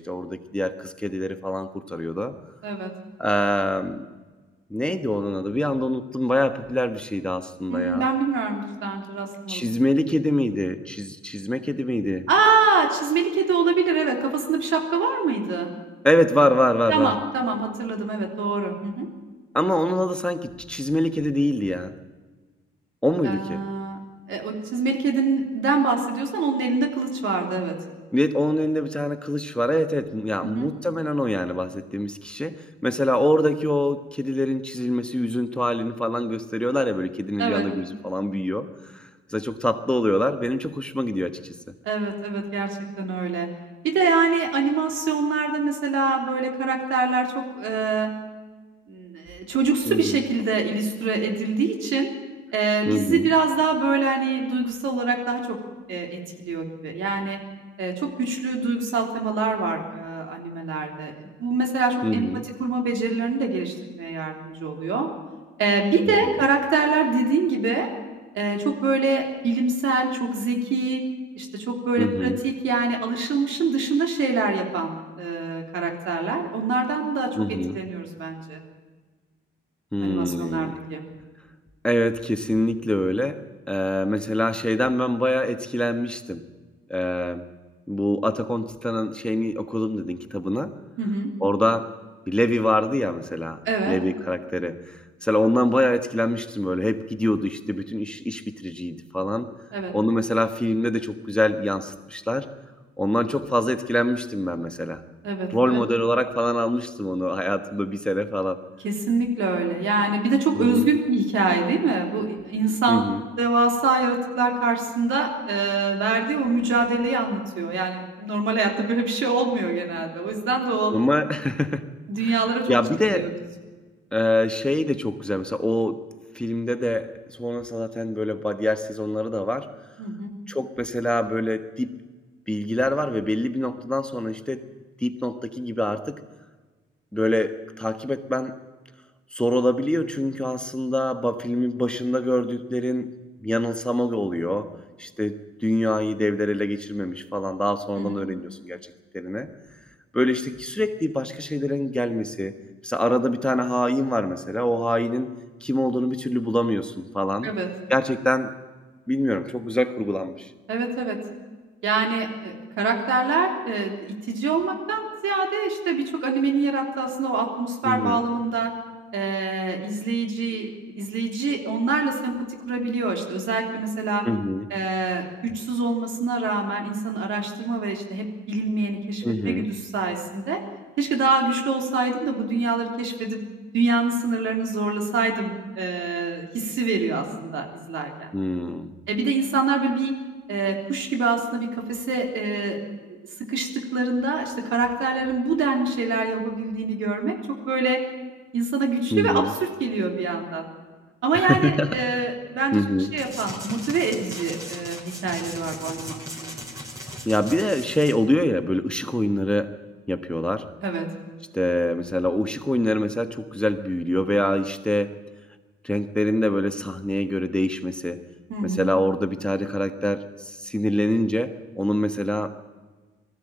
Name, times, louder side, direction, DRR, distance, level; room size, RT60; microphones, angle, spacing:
voice 1, 0.0-2.3 3.2-4.1 4.7-8.1 9.5-12.3 16.0-17.1 19.5-21.9 23.0-23.6 28.1-38.7 38.9-41.4 49.9-50.2 52.9-53.3 62.0-62.4 66.1-66.3 72.0-72.4 77.3-77.8 79.9-80.8 81.8-83.4 83.7-86.4 86.9-87.4 87.9-90.7 91.4-91.9 92.3-93.6 93.9-99.5 99.9-102.5 103.0-105.0 105.5-108.6 110.6-110.9 112.9-113.2 120.9-121.9 122.2-122.3 122.7-123.3 124.1-126.0 126.3-129.7 130.5-131.9 132.5-134.6 135.0-136.2 137.1-138.6 139.3-143.1 143.4-144.7 145.0-148.8 149.1-149.5 150.1-152.5 152.8-155.3 155.6-157.5 157.9-158.5 159.1-160.5 167.8-168.2 174.2-174.7 179.2-179.6 188.3-188.9 199.1-199.5 201.3-202.0 202.7-203.1 207.2-209.7 210.1-210.6 211.5-215.1 215.8-218.2 218.6-222.5, left 1 dB, 5° left, 7 dB, 1.3 m, -24 dB
voice 2, 7.7-9.7 12.3-15.7 16.9-19.1 23.2-24.0 24.3-27.7 30.4-30.7 37.4-37.7 41.8-43.5 43.8-48.1 48.9-52.1 52.5-55.6 55.9-57.4 57.8-62.3 62.6-65.1 65.6-67.9 68.3-71.0 71.4-78.6 80.0-81.0 91.0-91.3 93.6-94.0 99.7-99.9 105.2-105.8 108.8-113.0 113.4-120.9 122.1-122.7 123.1-123.3 130.0-130.3 148.0-148.2 157.4-157.7 160.7-161.2 161.8-168.7 169.1-172.3 172.6-174.2 174.7-175.3 175.5-180.6 181.0-183.4 183.7-188.3 189.1-190.1 190.5-193.2 193.5-197.3 197.7-198.0 198.5-200.7 201.2-202.8 203.1-206.6 210.8-211.0 218.5-218.9, right 4 dB, 75° right, 3 dB, 3.4 m, -24 dB
sound 1, 203.2-208.2, equal, 15° right, 4.2 m, -38 dB
19.5 x 15.0 x 9.0 m, 1.3 s
cardioid pair, 90°, 20 cm